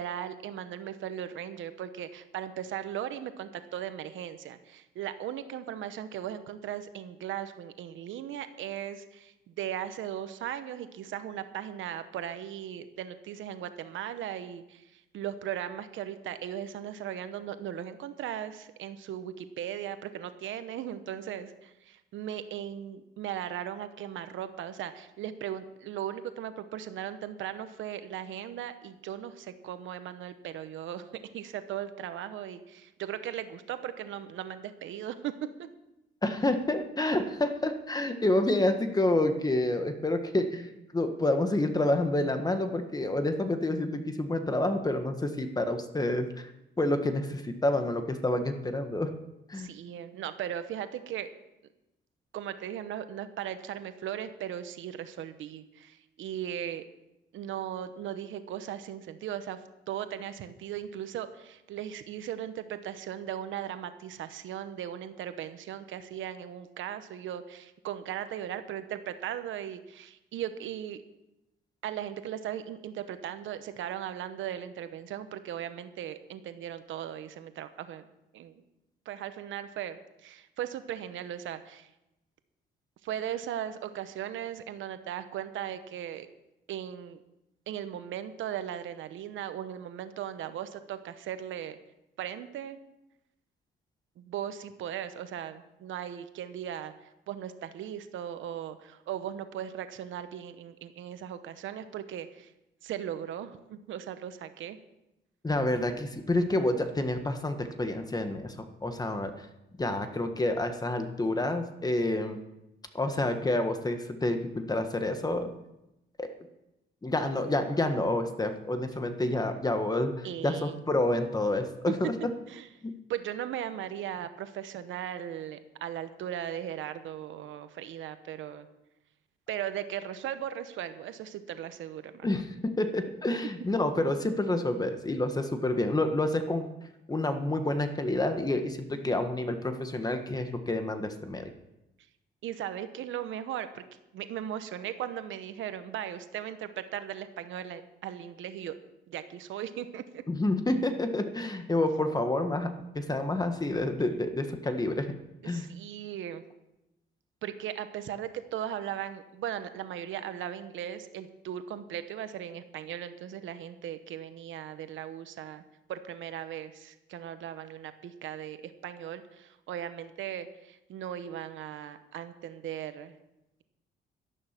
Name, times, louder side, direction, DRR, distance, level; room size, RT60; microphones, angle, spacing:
voice 1, 0.0-35.5 49.5-51.3 52.3-56.8 57.3-71.0 71.8-78.1 78.3-78.6 79.1-81.9 83.0-86.3 86.7-87.2 87.7-91.8 92.2-92.8 94.2-102.5 102.8-104.8 120.2-120.8 122.5-122.7 123.1-128.7 129.5-132.4 142.4-143.8 144.1-148.7 149.1-150.2 155.4-156.4 157.4-165.6 165.9-173.1, right 10 dB, 80° right, 11 dB, 1.0 m, -38 dB
voice 2, 36.2-46.5 46.8-49.1 49.5-49.7 105.4-108.5 108.8-109.3 109.8-112.4 112.9-115.5 116.2-116.3 117.0-122.1 122.8-122.9 132.2-136.7 137.1-141.5 150.3-155.1 155.4-155.7, left 1 dB, 20° left, 7 dB, 1.6 m, -28 dB
12.0 x 11.0 x 6.0 m, 0.91 s
cardioid pair, 90°, 20 cm